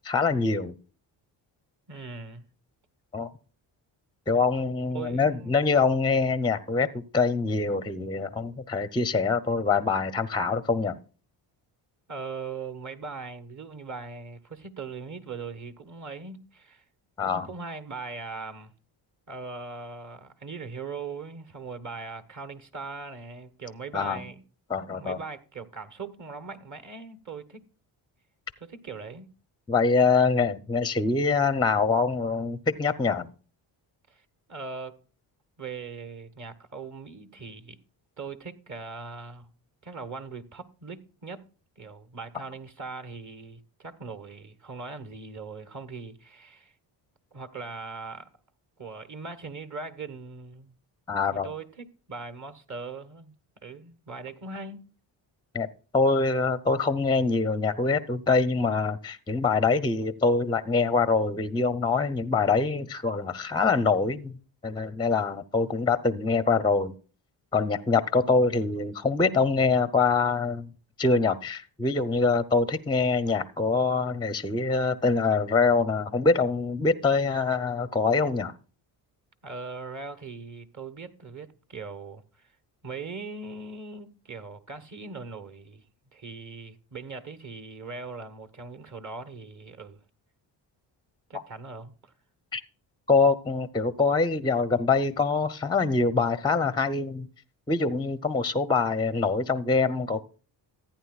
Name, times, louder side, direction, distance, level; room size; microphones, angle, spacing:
voice 1, 0.0-0.7 3.1-3.3 4.3-11.0 17.2-17.5 23.9-24.2 24.7-25.2 29.7-33.3 42.3-42.4 51.1-51.5 55.5-55.7 55.9-64.4 64.6-66.9 67.5-70.7 71.0-78.5 92.5-92.6 93.1-97.3 97.7-100.2, left 4 dB, 10° left, 0.6 m, -24 dB
voice 2, 1.9-2.5 4.9-5.5 12.1-16.8 17.2-18.7 19.3-24.4 24.9-27.6 28.6-29.3 34.1-35.0 35.6-37.8 38.2-39.5 39.8-41.4 41.8-46.7 47.3-48.3 48.8-50.7 51.4-53.3 53.6-54.9 79.4-82.5 82.8-85.8 86.1-90.0 91.3-92.1, right 4 dB, 35° right, 1.3 m, -40 dB
14.5 x 9.0 x 2.4 m
cardioid pair, 70°, 50 cm